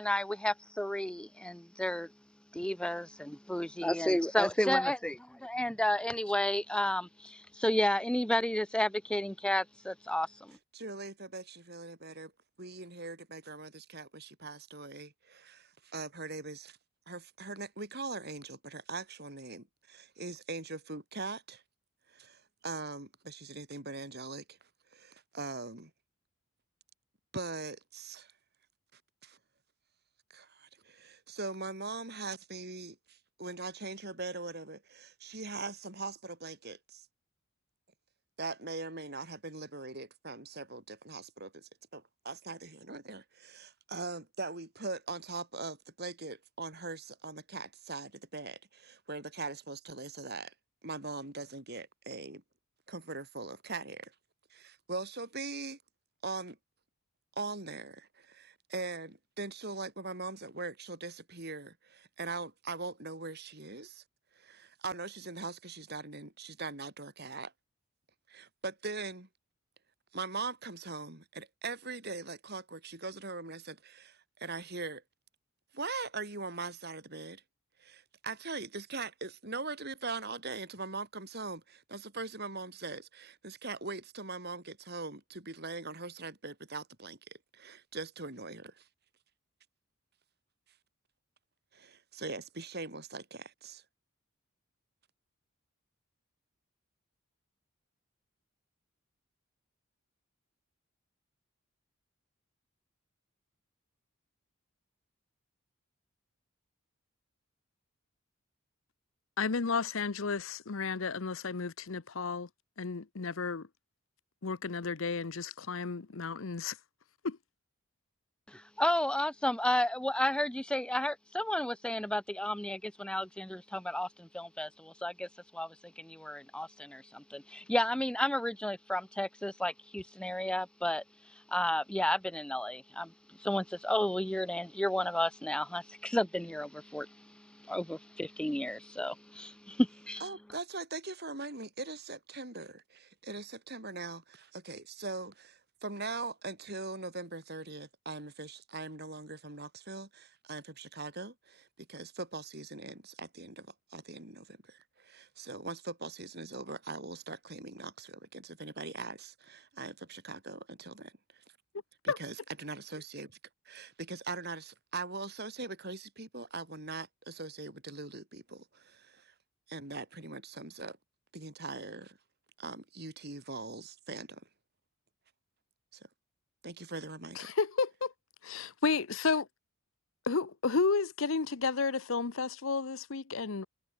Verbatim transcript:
and I, we have three, and they're divas and bougie. I see, and so, I see so, I see. And uh, anyway, um, so yeah, anybody that's advocating cats, that's awesome. Julie, if that makes you feel any better, we inherited my grandmother's cat when she passed away. Uh, her name is, her, her, we call her Angel, but her actual name is Angel Food Cat. Um, but she's anything but angelic. Um, but, God. So my mom has me, when I change her bed or whatever, she has some hospital blankets that may or may not have been liberated from several different hospital visits, but that's neither here nor there. Um, that we put on top of the blanket on her, on the cat's side of the bed, where the cat is supposed to lay so that my mom doesn't get a comforter full of cat hair. Well, she'll be on, on there, and then she'll, like, when my mom's at work, she'll disappear, and I don't, I won't know where she is. I'll know she's in the house because she's not an, she's not an outdoor cat. But then my mom comes home, and every day, like clockwork, she goes in her room, and I said, and I hear, why are you on my side of the bed? I tell you, this cat is nowhere to be found all day until my mom comes home. That's the first thing my mom says. This cat waits till my mom gets home to be laying on her side of the bed without the blanket, just to annoy her. So yes, be shameless like cats. I'm in Los Angeles, Miranda, unless I move to Nepal and never work another day and just climb mountains. Oh, awesome. Uh, well, I heard you say, I heard someone was saying about the Omni, I guess when Alexander was talking about Austin Film Festival, so I guess that's why I was thinking you were in Austin or something. Yeah, I mean, I'm originally from Texas, like Houston area, but uh, yeah, I've been in L A. Um, someone says, oh, well, you're an, you're one of us now, because I've been here over four, over fifteen years, so. Oh, that's right. Thank you for reminding me. It is September. It is September now. Okay, so from now until November thirtieth, I'm official. I am no longer from Knoxville. I'm from Chicago because football season ends at the end of at the end of November. So once football season is over, I will start claiming Knoxville again. So if anybody asks, I am from Chicago until then. Because I do not associate with, because I do not, I will associate with crazy people. I will not associate with Delulu people. And that pretty much sums up the entire um, U T Vols fandom. So, thank you for the reminder. Wait, so who who is getting together at a film festival this week? And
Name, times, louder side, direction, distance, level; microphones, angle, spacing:
voice 1, 0.0-2.1 2.5-10.5 118.5-125.3 125.5-133.1 133.4-140.2, left 1 dB, 5° left, 1.0 m, -32 dB
voice 2, 10.7-12.3 12.6-16.8 17.1-21.6 22.1-24.6 24.9-25.9 27.3-28.3 29.2-29.4 30.3-37.1 38.4-50.5 50.8-52.4 52.9-54.1 54.5-55.8 56.2-56.6 57.4-64.0 64.4-67.5 68.3-69.3 70.1-75.0 75.7-77.4 77.8-88.8 91.7-93.8 140.2-161.4 162.0-163.3 163.7-169.3 169.7-171.0 171.3-172.2 172.6-174.4 175.9-176.1 176.6-177.5, right 3 dB, 50° right, 5.1 m, -41 dB
voice 3, 109.4-112.5 112.8-113.7 114.4-116.8 117.2-117.4 162.1-162.2 177.3-178.1 178.4-179.4 180.3-183.7, left 4 dB, 65° left, 0.8 m, -32 dB
head